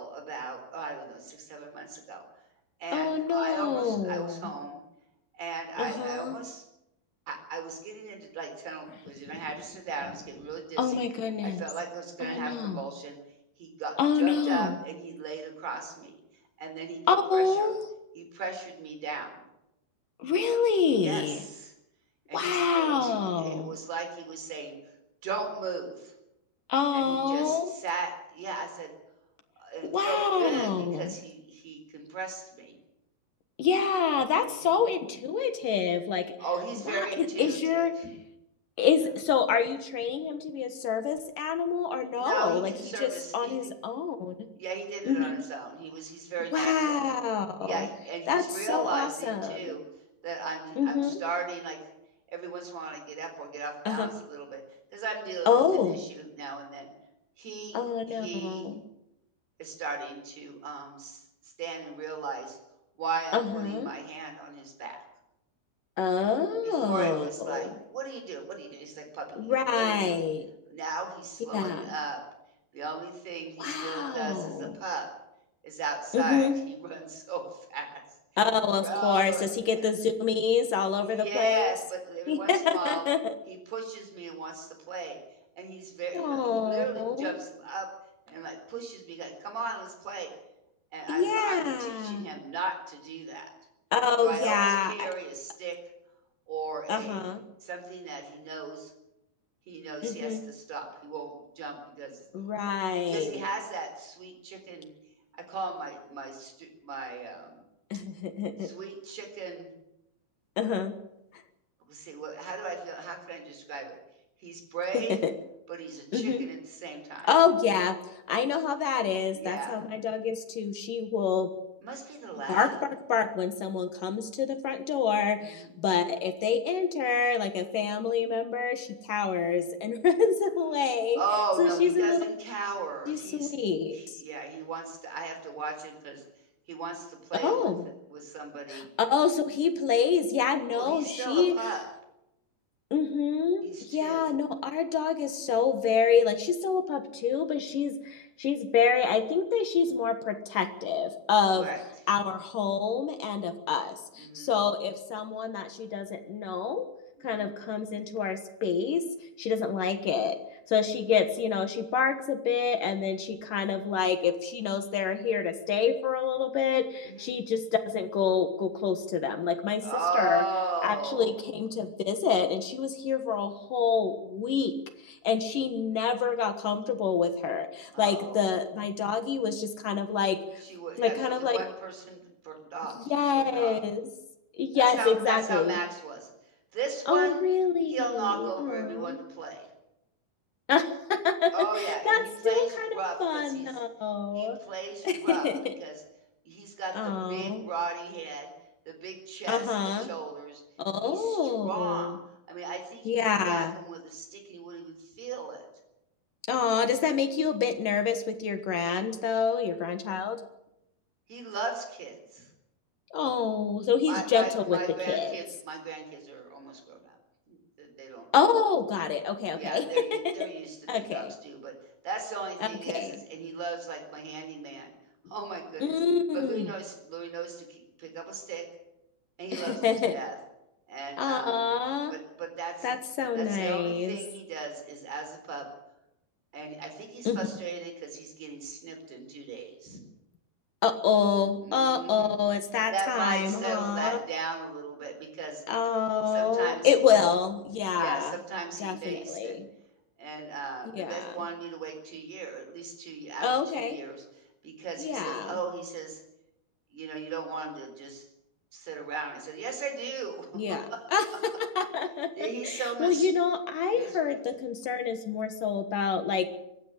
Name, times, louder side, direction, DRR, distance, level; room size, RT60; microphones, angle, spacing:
voice 1, 0.0-2.2 2.8-4.8 5.4-6.6 7.3-11.0 11.4-13.2 13.6-16.2 16.6-17.0 17.3-17.7 18.2-19.4 21.0-21.7 22.3-24.8 25.2-26.1 26.9-28.9 29.6-32.8 34.4-34.6 36.4-38.1 42.1-43.7 44.6-47.1 47.6-49.8 50.2-51.8 52.3-54.6 54.9-56.9 57.4-57.8 58.1-58.7 59.6-61.2 61.6-62.6 63.0-65.0 66.6-70.2 70.7-72.2 72.7-75.1 75.6-78.0 78.8-79.9 81.0-83.0 83.5-85.2 85.6-87.9 88.3-90.3 90.9-93.5 94.2-95.8 96.5-97.3 97.6-98.9 99.7-102.2 103.1-104.9 105.3-107.6 108.6-109.7 111.9-114.0 114.4-115.2 115.7-117.3 119.3-119.8 121.8-122.8 125.4-125.7 131.2-133.5 133.9-136.2 136.7-137.7 138.1-138.9 140.7-141.9 143.6-144.3 151.5-151.8 154.2-154.5 157.2-157.5 167.1-167.3 169.8-171.3 177.9-178.4 180.6-183.8 184.7-186.3 186.7-187.4 187.9-189.7 191.5-193.7 194.3-195.5 195.8-196.0 196.5-198.5 198.9-200.6 201.0-202.2 202.5-203.2 203.4-205.7 211.3-212.4 214.1-217.1 217.5-218.3 219.5-221.7 222.0-224.9 225.3-226.0 226.3-228.6 229.4-230.4 230.9-231.7 232.1-232.9 233.4-235.7 236.5-240.0 241.6-242.3 242.9-245.6 246.3-246.9 248.0-249.6 250.2-253.5 253.7-254.2 254.6-256.2 256.9-258.3 258.7-260.8 261.8-261.9 262.4-263.3 263.9-264.4, right 4 dB, 80° right, 5 dB, 6.3 m, -36 dB
voice 2, 2.9-4.5 5.8-6.4 9.3-9.4 10.8-11.6 12.2-12.8 14.0-14.8 17.1-17.8 20.2-21.4 22.3-23.8 26.7-27.7 29.8-31.1 33.6-36.2 36.9-37.9 38.8-44.3 45.1-45.4 46.5-47.9 48.3-49.8 50.8-51.1 53.9-54.1 55.5-56.0 57.7-58.8 63.3-63.9 66.0-67.7 69.4-70.5 71.5-72.0 73.6-74.7 76.1-76.5 78.4-81.7 82.3-83.2 86.1-87.4 91.1-92.3 93.9-95.1 96.9-97.4 100.0-100.4 102.3-103.4 107.9-108.7 110.6-110.9 114.9-115.3 116.1-116.4 117.2-121.5 122.5-122.7 123.1-131.2 131.6-132.2 133.1-134.2 137.4-137.8 138.7-141.5 142.9-151.7 152.1-156.9 157.2-159.0 159.4-160.4 160.7-169.8 170.1-170.4 170.8-174.7 175.0-180.6 181.0-181.6 183.0-184.0 184.6-185.8 187.1-189.2 190.7-191.5 192.1-194.6 195.0-195.7 196.9-197.6 199.5-200.1 200.8-202.1 203.1-203.7 206.5-210.4 213.1-214.8 215.1-215.4 218.3-220.3 220.9-221.3 222.6-222.7 222.9-223.2 225.8-226.7 229.5-230.2 231.2-232.1 232.8-234.2 237.2-237.4 240.8-244.1 245.7-248.4 248.8-249.7 250.9-251.4 253.4-254.0 255.0-255.6 260.5-260.8 261.1-261.3 261.8-266.5, left 7 dB, 65° left, 8 dB, 2.8 m, -27 dB
24.5 x 12.5 x 9.0 m, 0.85 s
omnidirectional pair, 4.5 m